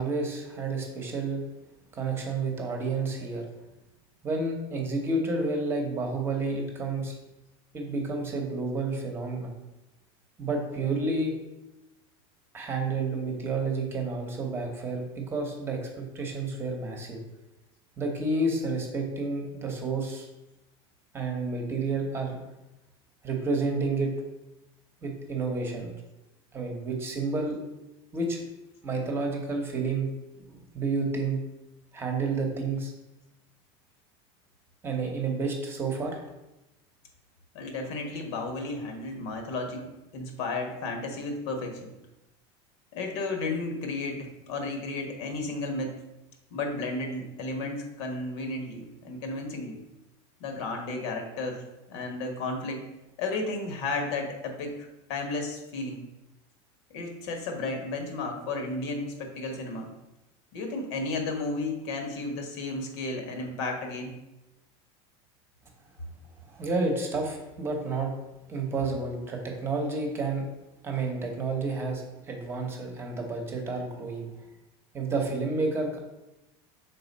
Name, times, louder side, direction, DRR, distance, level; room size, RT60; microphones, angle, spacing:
voice 1, 0.0-1.4 1.9-3.4 4.2-7.1 7.7-9.5 10.4-11.3 12.5-17.2 18.0-20.3 21.1-22.4 23.2-24.1 25.0-25.9 26.5-27.6 28.1-28.4 28.8-30.1 30.4-31.4 31.9-32.9 34.8-36.2 66.5-68.1 68.5-70.5 70.8-74.3 74.9-76.0, right 3 dB, 15° right, 2 dB, 0.9 m, -30 dB
voice 2, 37.5-41.9 42.9-45.9 46.5-49.8 50.4-52.8 53.2-56.0 56.9-59.9 60.5-64.1, left 2 dB, 80° left, 3 dB, 1.3 m, -33 dB
6.2 x 3.9 x 4.0 m, 0.96 s
cardioid pair, 165°, 14 cm